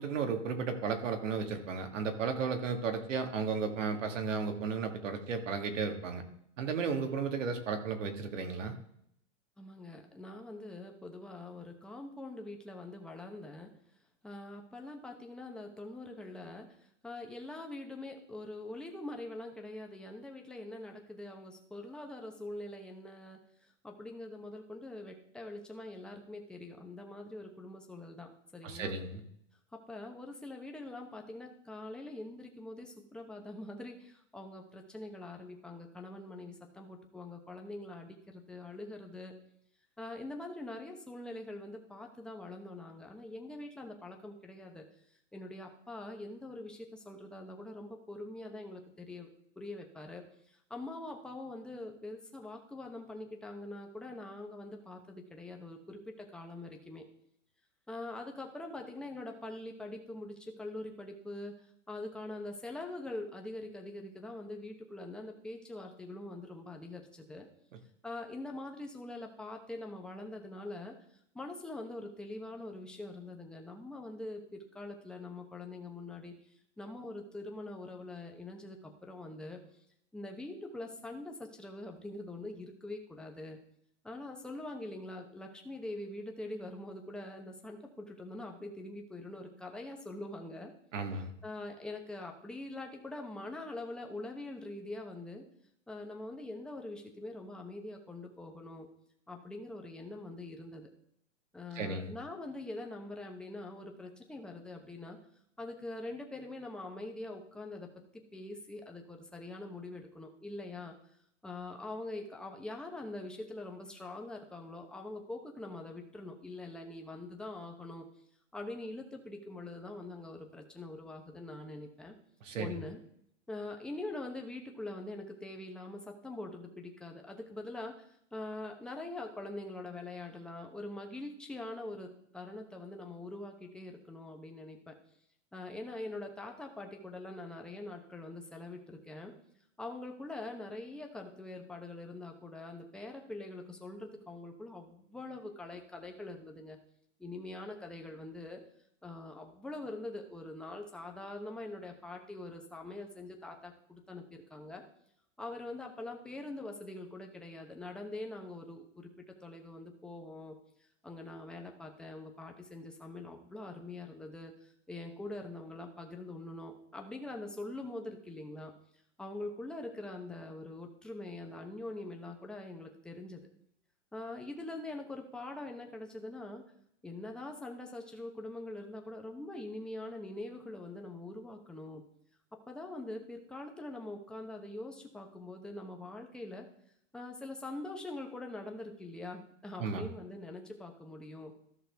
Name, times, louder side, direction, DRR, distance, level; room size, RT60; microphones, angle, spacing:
voice 1, 0.0-6.2 6.6-8.7 28.6-29.2 90.9-91.3 101.8-102.1 122.4-122.8 189.8-190.1, right 5 dB, 85° right, 6 dB, 1.8 m, -34 dB
voice 2, 9.6-13.7 14.2-28.9 29.7-39.3 40.0-44.8 45.3-49.3 49.6-57.0 57.9-61.5 61.9-67.5 68.0-71.0 71.3-76.3 76.8-79.6 80.1-83.6 84.0-90.7 91.4-95.4 95.9-98.9 99.3-100.9 101.5-105.2 105.6-110.9 111.4-118.0 118.5-122.2 122.6-123.0 123.5-135.0 135.5-139.3 139.8-146.8 147.2-148.6 149.0-154.8 155.4-160.6 161.0-168.7 169.2-173.5 174.1-176.6 177.0-182.0 182.7-186.7 187.1-191.5, left 2 dB, ahead, 2 dB, 0.9 m, -44 dB
14.0 x 6.3 x 3.4 m, 0.71 s
hypercardioid pair, 150°, 37 cm